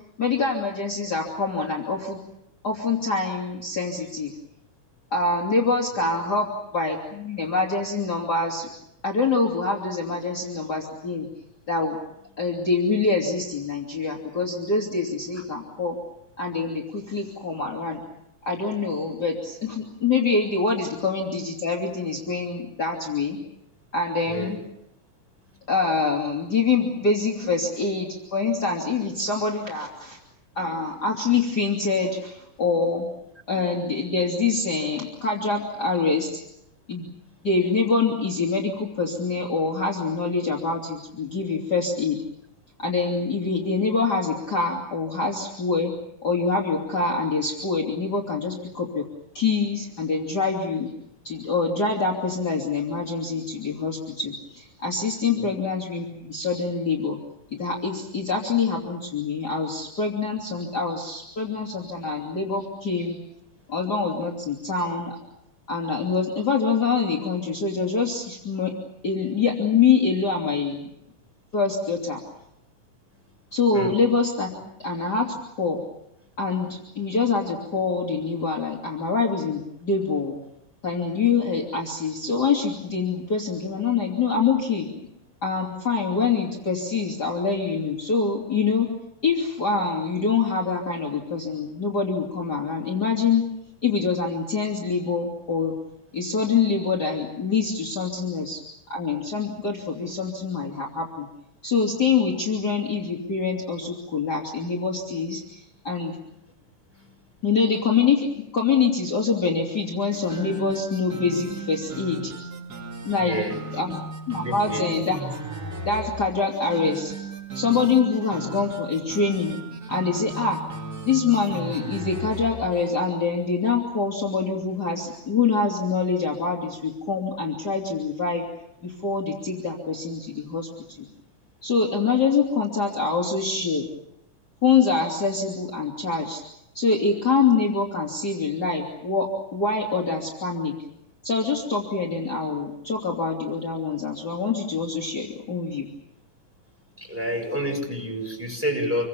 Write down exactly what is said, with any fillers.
Medical emergencies are common and often often time sensitive. Uh, neighbors can help by calling emergency numbers. I don't know if we have those emergency numbers again that would, uh, they really exist in Nigeria, because in those days they say you can call and they may quickly come around. I don't know, but maybe the world is becoming digital, everything is going that way. And Yeah. then um, giving basic first aid. For instance, if it's somebody that uh, actually fainted, or uh, th- there's this uh, cardiac arrest, if the neighbor is a medical personnel or has knowledge about it, we give a first aid. And then if the the neighbor has a car or has fuel, or you have your car and there's fuel, the neighbor can just pick up your keys and then drive you to, or drive that person that is in emergency to the hospital. Assisting pregnant women with sudden labor. It, ha- it, it actually happened to me. I was pregnant some I was pregnant sometime, and labor came. My husband was not in town, and uh, he was, in fact, he was not in the country, so it was just me, yeah, me alone and my first daughter. So Mm. labor started, and I had to call, and you just had to call the neighbor like, "Ah, my wife is in labor. Can you uh, assist?" So when she, the person came, and I'm like, "No, I'm okay. I'm fine. When it persists, I'll let you know." So you know, if um you don't have that kind of a person, nobody will come around. Imagine if it was an intense labor or a sudden labor that leads to something else. I mean, some God forbid something might have happened. So staying with children if the parents also collapse, a neighbor stays, and you know, the community communities also benefit when some neighbors know basic first aid, like Yeah. um, about Okay. uh, that that cardiac arrest. Somebody who has gone for a training, and they say, "Ah, this man uh, is a cardiac arrest," and then they now call somebody who has who has knowledge about this, will come and try to revive before they take that person to the hospital. So emergency contacts are also shared. Phones are accessible and charged, so a calm neighbor can save a life wh- while others panic. So I'll just stop here, then I'll talk about the other ones as well. I want you to also share your own view. Like honestly, you you said a lot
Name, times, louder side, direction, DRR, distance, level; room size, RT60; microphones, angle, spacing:
voice 1, 0.2-2.2 2.6-4.3 5.1-8.7 9.0-11.3 11.7-12.0 12.4-16.0 16.4-18.0 18.4-23.4 23.9-24.6 25.7-30.2 30.6-33.1 33.5-36.4 36.9-37.1 37.4-42.2 42.8-45.9 46.2-49.0 49.3-50.9 51.2-57.2 57.5-63.2 63.7-65.2 65.7-68.7 69.0-70.9 71.5-72.2 73.5-74.5 74.8-75.8 76.4-80.4 80.8-84.9 85.4-88.9 89.2-93.4 93.8-95.7 96.1-98.6 98.9-101.3 101.6-106.2 107.4-108.3 108.5-112.3 113.0-113.4 113.7-114.0 114.3-115.2 115.9-117.1 117.5-119.6 119.9-120.6 121.0-128.5 128.8-131.1 131.6-133.9 134.6-136.4 136.7-140.8 141.2-145.9, left 4 dB, 30° left, -2 dB, 3.5 m, -25 dB
voice 2, 24.3-24.6 27.4-27.5 55.4-55.5 73.7-73.9 106.9-107.1 113.2-113.8 114.4-115.0 147.0-149.1, equal, 5° right, 0 dB, 6.8 m, -30 dB
sound 1, 110.1-122.9, right 2 dB, 30° right, 2.6 m, -36 dB
28.0 x 24.0 x 7.1 m, 0.81 s
omnidirectional pair, 3.5 m